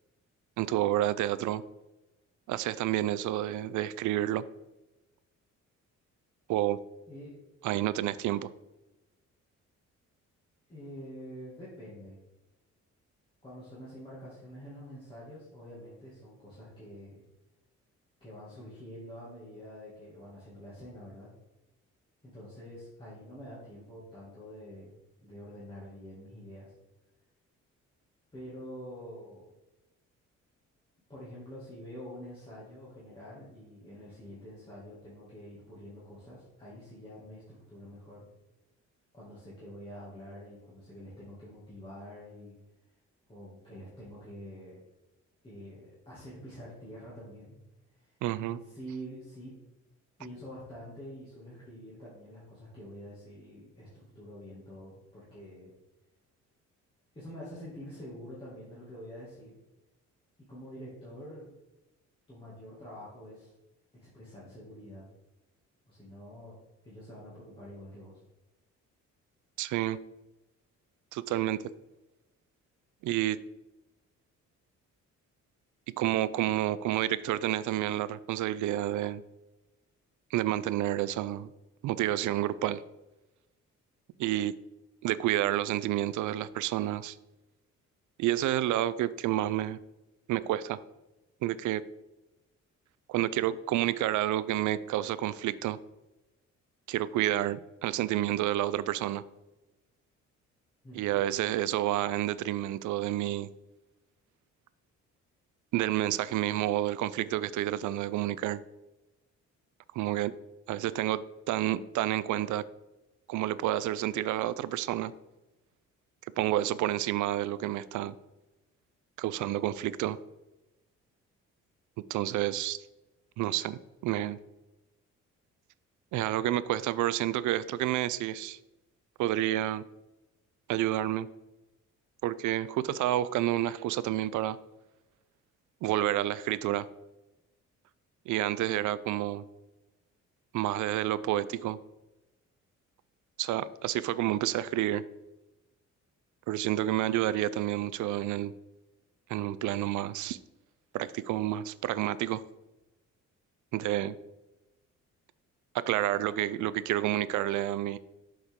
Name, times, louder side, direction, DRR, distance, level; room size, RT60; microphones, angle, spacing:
voice 1, 0.6-1.6 2.5-4.4 6.5-6.8 7.6-8.5 48.2-48.6 69.6-70.0 71.1-71.6 73.0-73.4 76.0-79.2 80.3-81.5 81.8-82.8 84.2-84.6 85.0-87.2 88.2-89.8 90.3-90.8 91.4-91.8 93.1-95.8 96.9-99.2 101.0-103.5 105.7-108.6 109.9-110.3 110.7-112.6 113.3-115.1 116.4-118.1 119.2-120.2 122.1-122.8 123.4-124.4 126.1-128.6 129.2-129.8 130.7-131.3 132.2-134.6 135.8-136.9 138.3-139.5 140.5-141.8 143.4-145.0 146.5-148.5 149.3-150.4 150.9-152.4 153.7-154.2 155.7-158.0, right 13 dB, 80° right, 17 dB, 0.5 m, -29 dB
voice 2, 10.7-12.2 13.4-17.2 18.2-21.3 22.2-24.9 25.2-26.7 28.3-29.5 31.1-38.3 39.1-42.6 43.3-44.8 45.4-47.5 47.9-49.6 50.2-55.7 57.1-59.6 60.5-61.5 62.3-63.5 63.9-65.0 65.9-66.6 66.8-68.2 100.8-101.0, equal, 15° left, -9 dB, 2.2 m, -46 dB
7.8 x 6.3 x 3.7 m, 1.0 s
cardioid pair, 170°, 30 cm